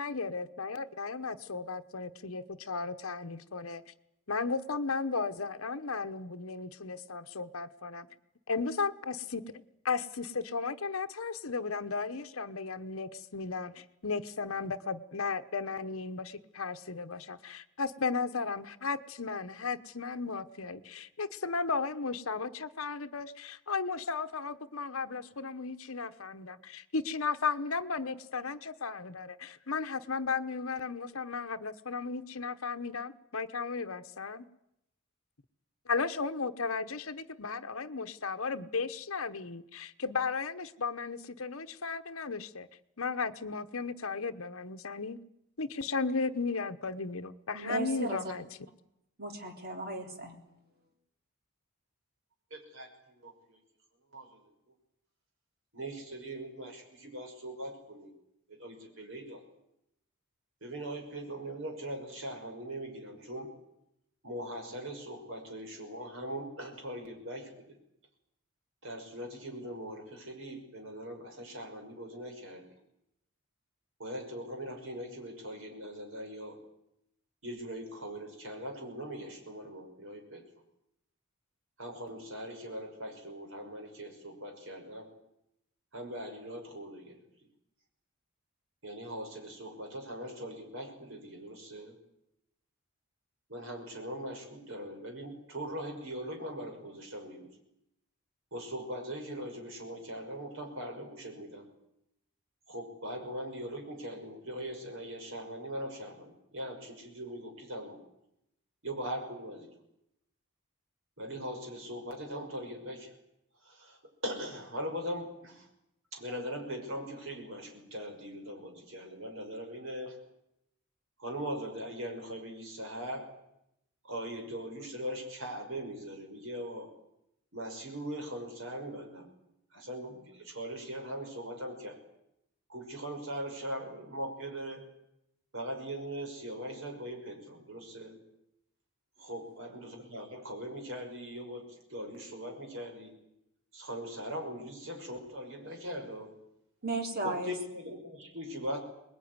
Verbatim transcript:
نگرفت، نیا- نیومد صحبت کنه توی یک و چهار رو تحلیل کنه. من گفتم من واضحا معلوم بود نمیتونستم صحبت کنم. امروز هم از سیت از سیست شما که نترسیده بودم داریوش، بگم نکس میدم، نکس من بخواد من- به معنی این باشه که ترسیده باشم. پس به نظرم حتما حتما مافیایی. نکس من با آقای مجتبی چه فرقی داشت؟ آقای مجتبی فقط گفت من قبل از خودم رو هیچی نفهمیدم. هیچی نفهمیدم با نکس دادن چه فرقی داره؟ من حتما بعد میومدم میگفتم من قبل از خودم رو هیچی نفهمیدم، مایکمو میبستم. الان شما متوجه شدی که بعد آقای مجتبی رو بشنوی که برایندش با من سیت نو هیچ فرقی نداشته. من قطعی مافیا می تارگت به من میزنی میکشم زیرت میری از بازی بیرون به مرسی همین آزاد. راحتی. متشکرم آقای اس ان. به قطعی مافیایی که خانم آزاده تو نکس داری امروز مشکوکی باید صحبت کنی به آیز پلی داد. ببین آقای پدرام، نمیدونم چرا از شهروندی نمیگیرم، چون محصل صحبت‌های شما همون تارگت بک بوده، در صورتی که روز معارفه خیلی به نظرم اصلا شهروندی بازی نکردی. باید اتفاقا میرفتی اینایی که به تارگت نزدن یا یه جورایی کاورت کردن تو اونا میگشت دنبال مافیای پدرام. هم خانم سحری که برات فکت آورد، هم منی که صحبت کردم، هم به علیرات خورده گرفتی. یعنی حاصل صحبتات همش تارگت بک بوده دیگه، درسته؟ من همچنان مشکوک دارم. ببین تو راه دیالوگ من برات گذاشتم دیروز، با صحبتایی که راجع به شما کردم گفتم فردا گوشت میدم. خب بعد با من دیالوگ میکردی، گفتی آقای حسین اگه شهروندی منم شهروندی، یه همچین چیزی رو میگفتی تمام، یا با هر کدوم از این. ولی حاصل صحبتت هم تارگت بک. حالا بازم به نظرم پدرام که خیلی مشکوک‌تر از دیروزا بازی کرده. من نظرم اینه خانم آزاده اگر میخوای بگی سحر، آقای داریوش داره براش کعبه میذاره، میگه آقا مسیر رو روی خانم سحر میبندم. اصلا چالش گرفت همین صحبت هم کرد، گفت کی خانم سحر رو شهر مافیا داره؟ فقط یه دونه سیاوش زد با یه پدرام، درسته؟ خب بعد این دو تا اول کاور میکردی یا با داریوش صحبت میکردی؟ خانم سحر هم اونجوری صفر شما تارگت نکرده. مرسی خب آقای اس ان. تکنیکی باید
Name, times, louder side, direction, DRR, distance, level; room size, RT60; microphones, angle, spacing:
voice 1, 0.0-3.9 4.3-8.1 8.5-9.4 9.8-34.4 35.9-42.7 43.0-45.2 45.6-48.5, left 4 dB, 70° left, 9 dB, 1.0 m, -35 dB
voice 2, 47.5-48.2 49.2-50.4 146.8-147.5, right 2 dB, 45° right, 3 dB, 3.5 m, -35 dB
voice 3, 52.5-53.6 54.1-54.5 55.7-58.1 58.5-59.4 60.6-63.6 64.2-67.8 68.8-72.7 74.0-76.6 77.4-80.5 81.8-85.1 85.9-87.2 88.8-92.0 93.5-97.6 98.5-101.7 102.7-108.0 108.8-109.7 111.2-113.2 113.6-115.7 116.1-120.2 121.2-123.3 124.0-126.9 127.5-129.3 129.7-132.0 132.7-134.9 135.5-138.2 139.2-143.2 143.7-146.4 147.2-148.8, equal, 60° right, 3 dB, 5.8 m, -40 dB
24.5 x 20.5 x 9.6 m, 0.84 s
head